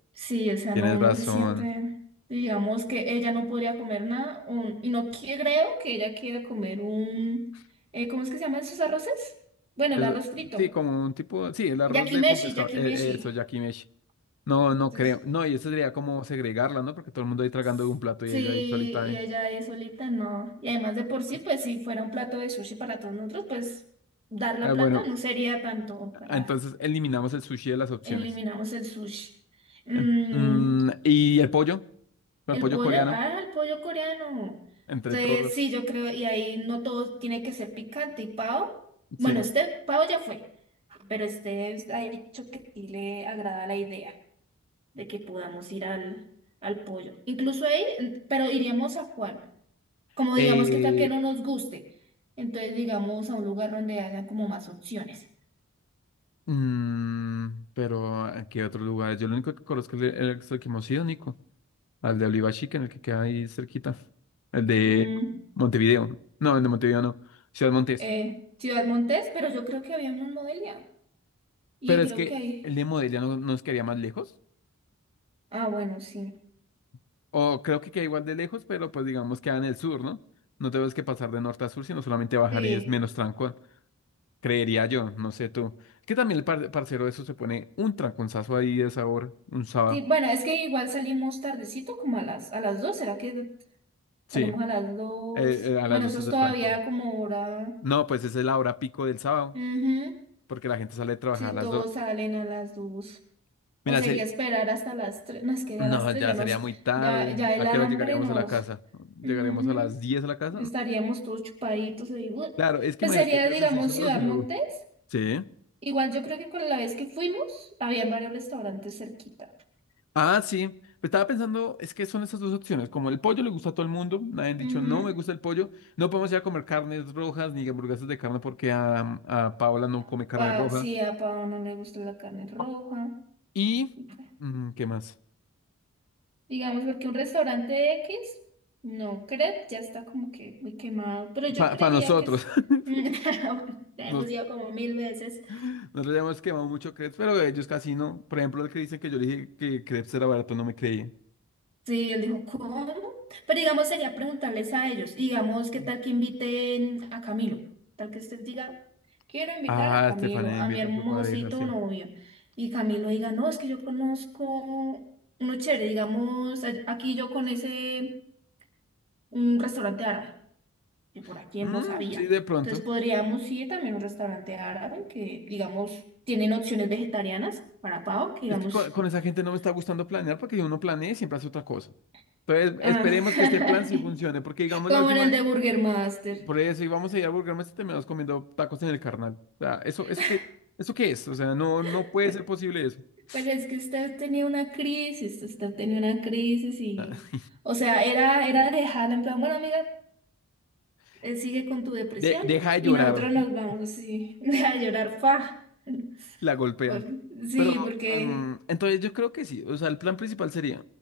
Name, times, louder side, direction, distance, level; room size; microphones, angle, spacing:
voice 1, 0.2-1.9 2.3-7.4 7.9-9.3 9.8-10.7 11.9-13.2 14.9-15.0 18.3-23.7 24.3-26.5 28.1-29.3 29.9-30.7 32.5-34.6 35.1-38.7 39.2-40.4 41.1-42.4 42.8-44.1 45.0-46.2 46.6-49.4 50.2-51.8 52.4-55.2 64.9-65.3 68.0-68.3 68.6-70.8 71.8-72.5 75.5-76.3 82.5-82.8 89.9-93.5 94.3-95.5 95.9-97.7 99.5-100.1 101.4-103.2 103.9-106.5 107.0-108.5 109.2-109.9 110.6-112.5 113.0-114.7 115.9-119.1 124.6-125.1 130.4-133.1 136.5-138.3 138.8-142.1 142.9-145.7 151.9-157.6 158.0-158.7 159.3-165.0 165.4-168.1 169.3-170.3 171.2-172.2 172.7-176.0 176.3-177.6 177.8-178.9 182.8-184.0 184.7-186.4 190.0-190.4 191.8-192.3 193.3-197.2 197.6-199.9 201.2-202.5 202.8-205.5 205.9-206.4 206.9-208.4, right 1 dB, 25° right, 2.2 m, -29 dB
voice 2, 0.8-1.7 10.0-10.2 10.6-13.8 14.5-19.2 24.6-25.1 26.3-28.3 29.9-30.1 30.3-31.8 32.5-33.2 34.9-35.5 39.3-39.4 50.4-51.1 56.5-61.3 62.0-64.0 64.5-65.1 65.6-67.1 67.5-68.0 71.9-72.4 72.6-74.3 77.3-80.2 80.6-83.5 84.4-85.7 86.1-90.0 94.3-94.6 95.4-96.3 97.8-99.5 100.5-101.8 103.9-104.2 105.8-110.7 112.6-114.4 115.1-115.5 120.2-120.8 121.0-125.7 126.0-130.9 133.6-133.9 134.4-135.1 141.6-142.8 144.1-144.3 145.5-151.1 159.7-161.7 171.6-172.8 178.7-181.9 182.5-185.3 186.5-190.4 190.8-192.9 193.3-193.4 197.0-197.4 202.2-203.4 206.4-207.0 207.6-210.8, left 6 dB, 75° left, 0.4 m, -27 dB
22.0 x 12.0 x 3.4 m
head